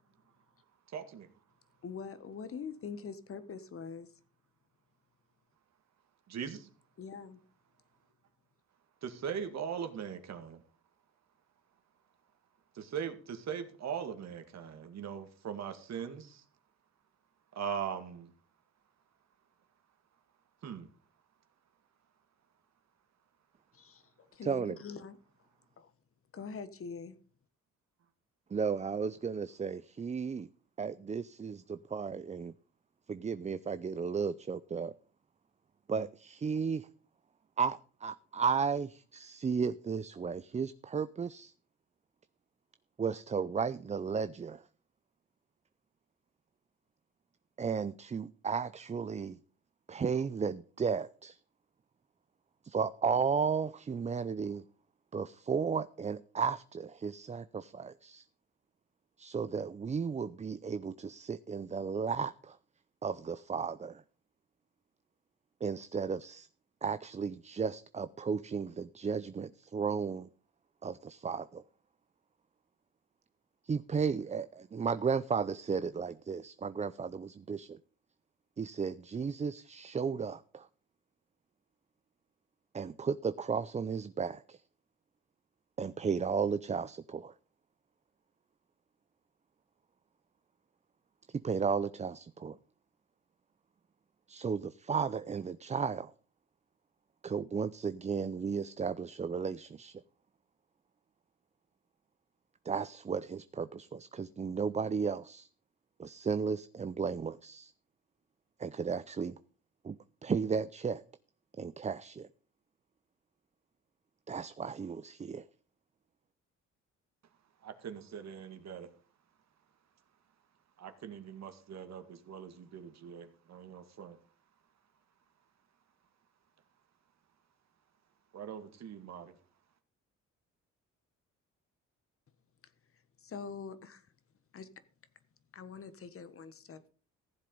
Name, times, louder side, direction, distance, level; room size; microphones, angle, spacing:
voice 1, 0.9-1.3 6.3-6.7 9.0-10.6 12.8-16.4 17.6-18.3 20.6-20.9 117.6-118.9 120.8-124.2 128.3-129.3, right 7 dB, 60° right, 2.0 m, -40 dB
voice 2, 1.8-4.1 7.0-7.4 23.7-25.2 25.8-25.9 26.3-27.2 133.2-134.1 134.5-134.7 135.5-136.9, left 5 dB, 45° left, 1.4 m, -44 dB
voice 3, 24.4-24.8 28.5-30.5 30.8-32.5 33.1-34.9 35.9-36.9 37.6-41.5 43.0-44.6 47.6-49.4 49.9-51.4 52.6-54.6 55.1-58.3 59.2-62.6 63.0-64.0 65.6-66.5 66.8-70.3 70.8-71.6 73.6-77.8 78.6-80.7 82.7-84.6 85.8-87.3 91.4-92.6 94.3-96.1 97.2-100.0 102.7-105.5 106.0-107.7 108.6-109.4 109.8-110.0 110.2-111.0 111.6-112.3 114.3-115.4, right 6 dB, 25° right, 0.5 m, -34 dB
15.0 x 7.6 x 5.3 m
cardioid pair, 90°, 30 cm